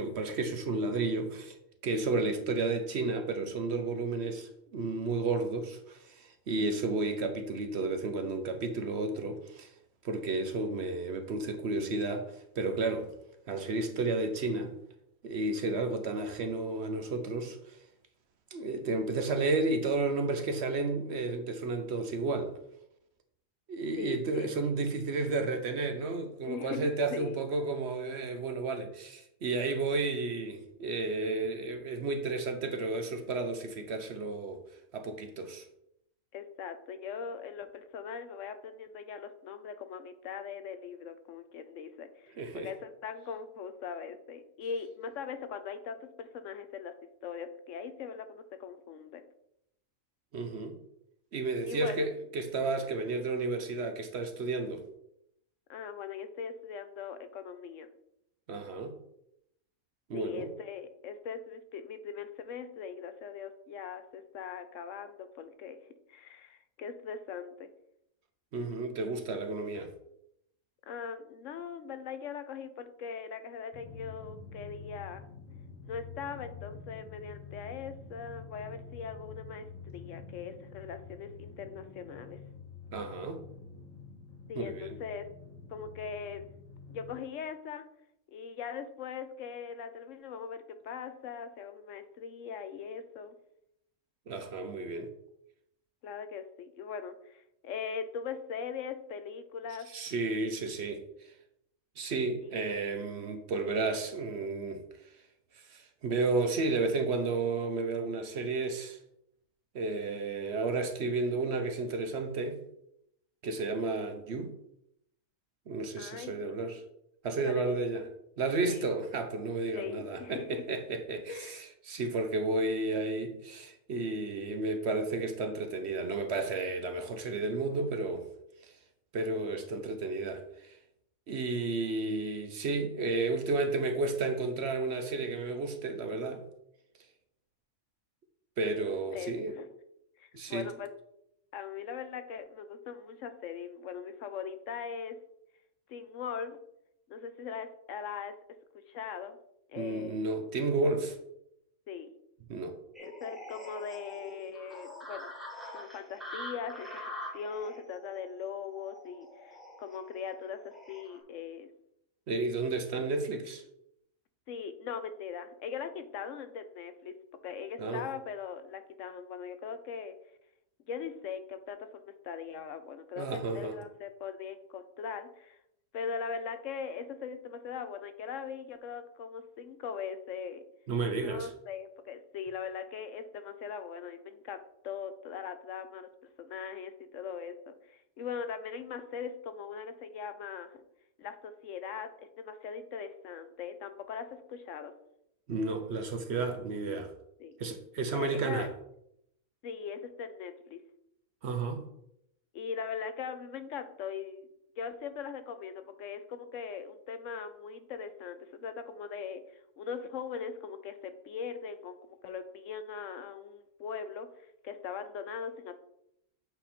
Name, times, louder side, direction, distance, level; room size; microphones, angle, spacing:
voice 1, 0.0-1.6 1.8-9.7 10.0-12.3 12.6-13.1 13.5-14.7 15.2-17.8 18.5-22.5 23.7-34.6 34.9-35.6 42.4-42.7 50.3-50.8 51.3-54.8 58.5-58.9 60.1-60.5 68.5-69.9 82.9-83.4 84.6-85.0 94.3-95.1 99.9-101.0 102.0-104.8 105.7-109.0 109.7-112.6 113.4-114.5 115.7-116.8 117.2-118.1 118.4-128.3 128.6-128.7 129.1-130.4 130.7-130.8 131.3-136.4 138.6-139.5 140.3-140.7 149.8-151.2 152.5-152.8 162.3-163.6 167.8-168.0 173.2-173.8 180.9-181.5 195.5-197.1 197.6-198.7 201.4-201.8, right 3 dB, 60° right, 1.0 m, -32 dB
voice 2, 24.0-24.5 26.5-27.4 36.3-46.9 47.2-49.2 51.7-52.0 55.7-57.9 60.1-65.8 66.1-67.7 70.9-75.2 75.8-82.4 84.5-85.3 85.7-86.5 86.9-87.8 88.3-93.3 96.0-99.9 102.4-102.7 116.0-116.6 117.4-118.0 118.6-118.9 119.7-120.6 121.3-121.6 138.6-138.8 139.1-139.7 140.2-140.9 141.5-145.2 145.9-146.6 147.1-148.3 148.9-149.4 149.7-150.2 151.9-152.1 153.0-155.3 155.7-157.0 157.3-161.7 164.5-167.1 167.4-170.1 170.9-175.6 175.9-180.6 181.2-186.1 186.4-190.8 191.2-192.1 192.4-194.9 197.4-197.5 198.1-198.7 199.6-200.8 202.5-204.5 204.8-212.0 212.2-215.8, left 6 dB, 70° left, 1.0 m, -40 dB
Drum, 73.7-87.2, left 5 dB, 30° left, 2.0 m, -48 dB
sound 1, 152.9-161.2, left 1 dB, ahead, 1.4 m, -45 dB
8.1 x 3.9 x 4.3 m
omnidirectional pair, 1.4 m